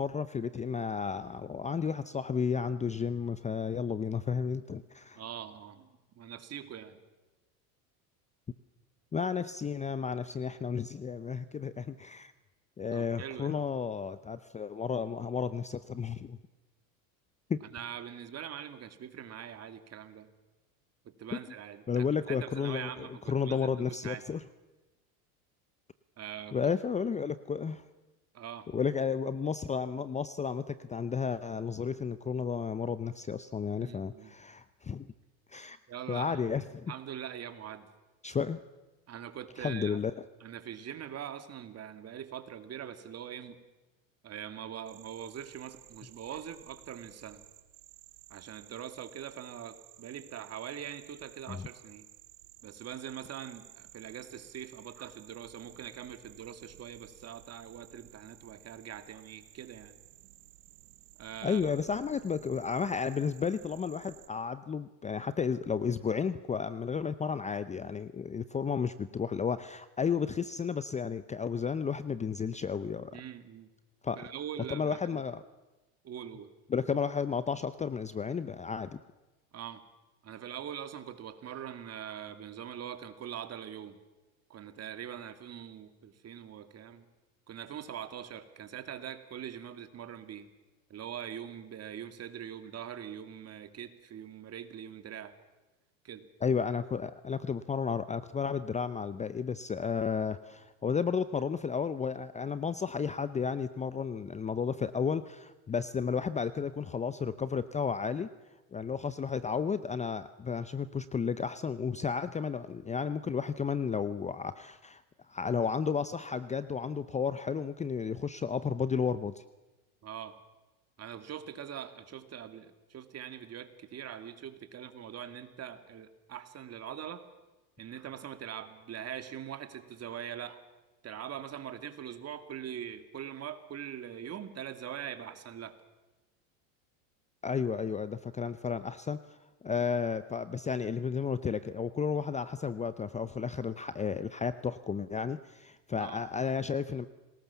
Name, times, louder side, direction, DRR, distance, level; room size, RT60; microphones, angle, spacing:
voice 1, 0.0-5.2 9.1-12.3 12.8-16.4 17.5-17.6 21.3-21.4 21.9-24.4 26.5-27.8 28.7-35.1 35.5-35.8 36.1-36.9 38.2-38.6 39.6-40.1 51.5-51.7 61.4-73.1 74.0-74.2 74.7-75.4 76.7-79.0 96.4-108.3 108.7-115.0 115.3-119.4 137.4-139.4 139.6-147.1, left 6 dB, 15° left, 15 dB, 0.7 m, -32 dB
voice 2, 5.1-5.9 6.2-7.0 12.9-13.7 17.7-20.3 21.0-24.2 26.2-26.7 28.3-28.7 33.7-34.4 35.9-36.5 36.9-37.9 39.1-40.0 40.4-43.6 44.2-47.4 48.3-52.1 52.6-60.0 61.2-61.7 73.1-73.7 74.1-75.2 76.0-76.5 79.5-79.8 80.2-84.0 84.5-87.0 87.5-90.5 90.9-95.4 96.0-96.3 120.0-120.4 121.0-127.3 127.8-130.6 131.0-135.7 146.0-146.2, right 9 dB, 35° right, 10 dB, 2.6 m, -43 dB
sound 1, 44.9-64.3, right 16 dB, 75° right, 2.1 m, -55 dB
28.5 x 20.0 x 7.1 m, 1.1 s
supercardioid pair, 115°, 42 cm